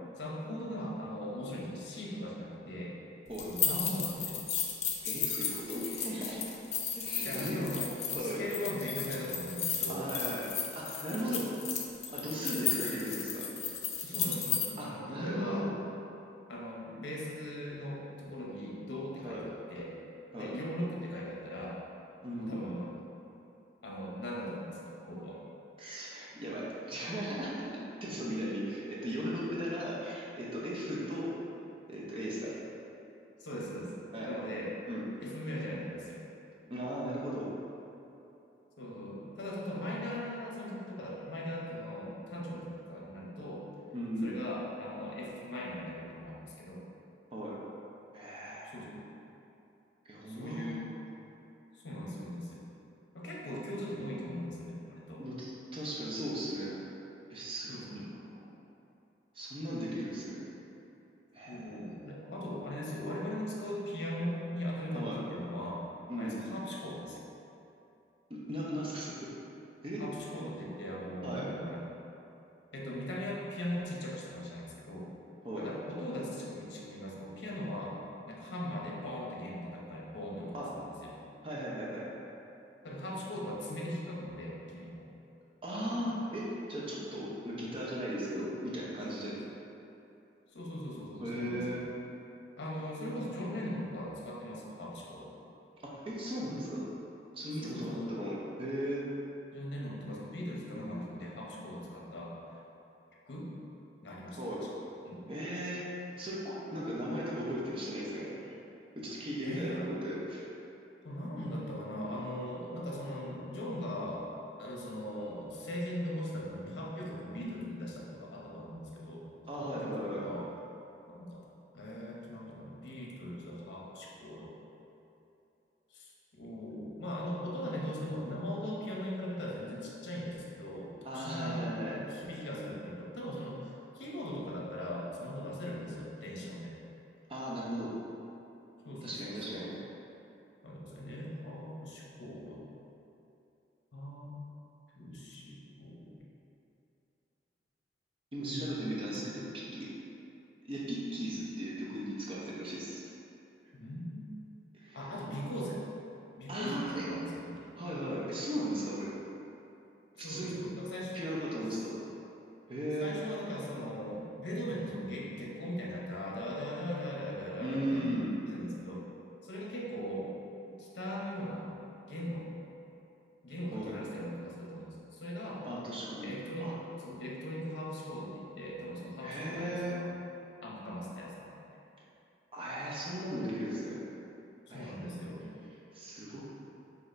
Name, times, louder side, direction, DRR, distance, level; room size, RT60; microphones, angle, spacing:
voice 1, 0.2-2.9 3.4-4.4 7.2-10.0 11.1-11.5 12.4-12.7 14.0-15.7 16.5-19.9 20.3-21.8 22.4-22.9 23.8-25.4 33.4-34.7 35.2-36.2 38.8-43.6 44.2-46.8 48.6-49.0 50.2-50.8 51.7-52.6 53.1-55.2 57.7-58.0 61.5-65.8 66.2-67.2 70.0-71.8 72.7-75.1 75.6-78.0 78.3-81.2 82.8-85.1 90.5-91.8 92.6-95.3 97.6-98.1 99.5-102.4 103.3-103.5 104.0-104.5 105.0-105.2 109.4-109.8 111.0-114.3 114.6-119.2 119.6-120.5 121.1-121.4 121.7-124.5 125.9-136.8 138.8-139.7 140.6-142.7 143.9-144.3 145.0-146.2 148.4-148.7 149.1-149.4 153.7-154.3 154.9-155.8 156.4-157.6 160.2-161.2 163.0-169.1 169.4-170.3 170.8-171.7 172.1-172.5 173.4-175.6 176.2-176.7 177.0-180.0 180.6-181.5 184.7-185.5, equal, 80° left, -3 dB, 0.7 m, -40 dB
sound 1, 3.3-14.7, left 8 dB, 40° left, 0.4 m, -34 dB
voice 2, 5.0-6.4 6.9-7.6 8.1-8.4 9.9-10.4 10.7-11.4 12.1-13.5 14.8-15.7 19.2-19.4 20.3-20.5 22.2-22.6 25.8-27.7 28.0-31.3 31.9-32.6 34.1-34.3 34.9-35.0 36.7-37.5 43.9-44.3 47.3-47.6 48.1-48.7 50.1-50.8 55.2-56.8 57.3-58.1 59.3-60.4 61.3-61.6 64.9-65.2 66.1-66.4 68.5-69.3 69.8-70.0 71.2-71.5 75.4-75.7 80.5-80.7 81.4-82.1 85.6-89.4 91.2-91.8 95.9-96.9 97.4-99.1 100.8-100.9 104.4-104.7 105.3-105.9 106.1-108.5 109.0-110.5 112.0-112.1 119.5-120.2 131.0-132.0 137.3-138.0 139.0-139.7 148.3-149.4 149.7-149.9 150.7-153.0 154.7-155.0 156.5-157.2 157.8-159.1 160.2-160.5 161.1-162.0 162.7-163.1 167.6-168.4 173.7-174.0 175.6-176.3 176.6-176.7 179.2-180.0 182.5-184.0 184.7-185.1 185.9-186.4, equal, 30° right, -6 dB, 0.7 m, -37 dB
6.1 x 2.8 x 2.6 m, 2.8 s
head